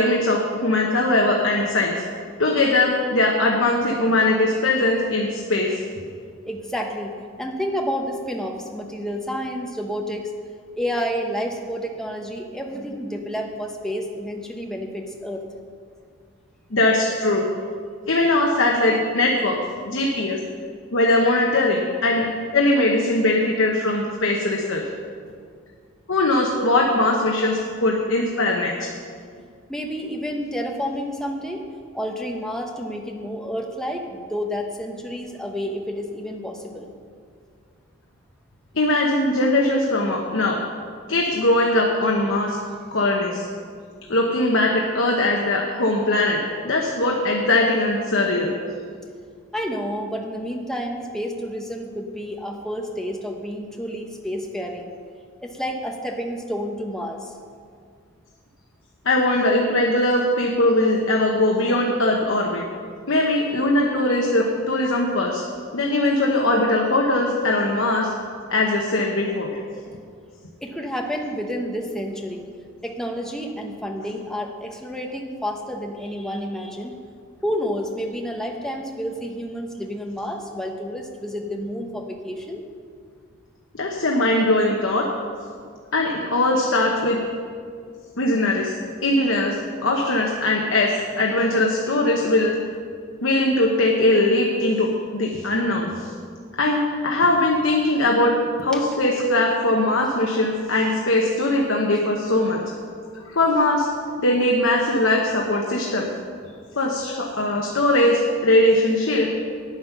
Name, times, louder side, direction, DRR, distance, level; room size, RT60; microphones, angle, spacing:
voice 1, 0.0-1.9 2.4-5.8 16.7-17.5 18.1-19.6 19.9-20.4 20.9-22.3 22.5-24.8 26.1-28.9 38.7-40.6 41.1-42.6 42.9-43.5 44.1-48.5 59.0-62.6 63.1-65.4 65.7-68.1 68.5-69.5 83.7-85.1 85.9-87.2 88.2-92.5 93.2-96.1 96.6-102.6 103.3-103.9 104.2-106.1 106.8-109.3, left 2 dB, 65° left, 0 dB, 1.0 m, -20 dB
voice 2, 6.4-10.3 10.8-15.4 29.7-31.6 31.9-36.9 49.5-54.9 55.4-57.4 69.3-69.4 70.6-72.4 72.8-77.0 77.4-82.6 98.7-98.8, equal, 5° left, 1 dB, 1.0 m, -30 dB
9.6 x 9.4 x 5.9 m, 2.1 s
head